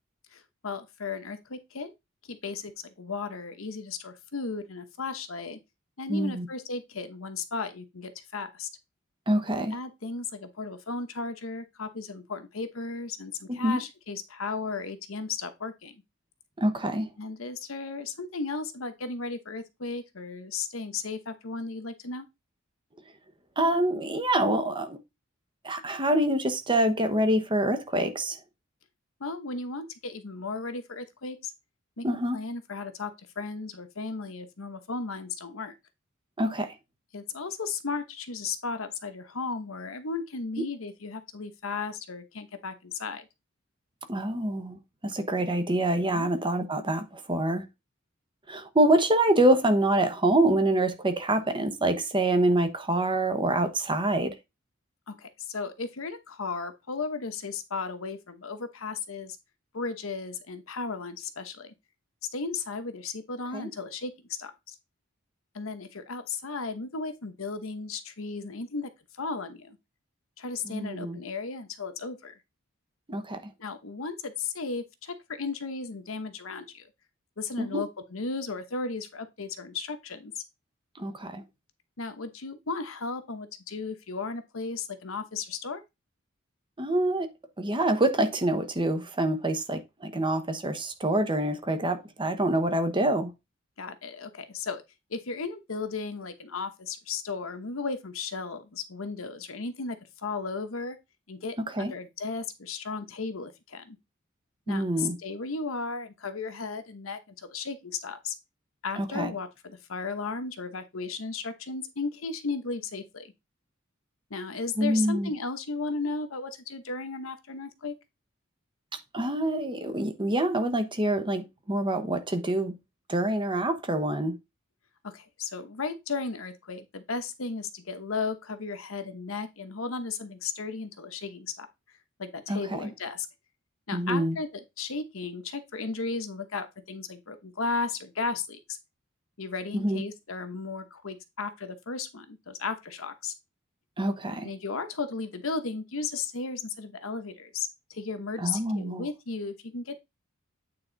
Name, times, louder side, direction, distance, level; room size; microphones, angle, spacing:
voice 1, 0.3-1.9 2.3-5.6 6.0-8.7 9.7-16.0 17.2-22.3 29.2-31.5 32.0-32.1 32.3-35.7 37.1-43.3 46.1-46.3 55.1-59.4 59.7-61.7 62.3-64.8 65.5-68.9 69.2-69.8 70.4-72.4 73.6-76.9 77.4-80.4 82.0-85.8 93.8-94.8 95.1-100.0 100.2-101.0 101.3-104.0 104.7-108.4 108.8-113.3 114.3-118.0 125.0-131.7 132.2-133.3 133.9-138.8 139.4-143.3 144.4-150.0, left 4 dB, 80° left, 1.0 m, -35 dB
voice 2, 6.1-6.5 9.3-9.7 13.5-13.8 16.6-17.1 23.6-25.0 25.6-28.4 32.0-32.4 36.4-36.7 44.1-47.6 48.5-54.3 63.5-63.7 70.6-71.2 73.1-73.4 77.6-77.8 81.0-81.4 86.8-87.3 87.6-93.3 101.7-101.9 104.7-105.2 109.0-109.3 114.8-115.3 119.1-122.7 123.1-124.3 132.5-132.9 133.9-134.4 139.7-140.0 144.0-144.5 148.4-149.0, right 1 dB, 25° right, 1.1 m, -26 dB
8.9 x 3.8 x 3.9 m
head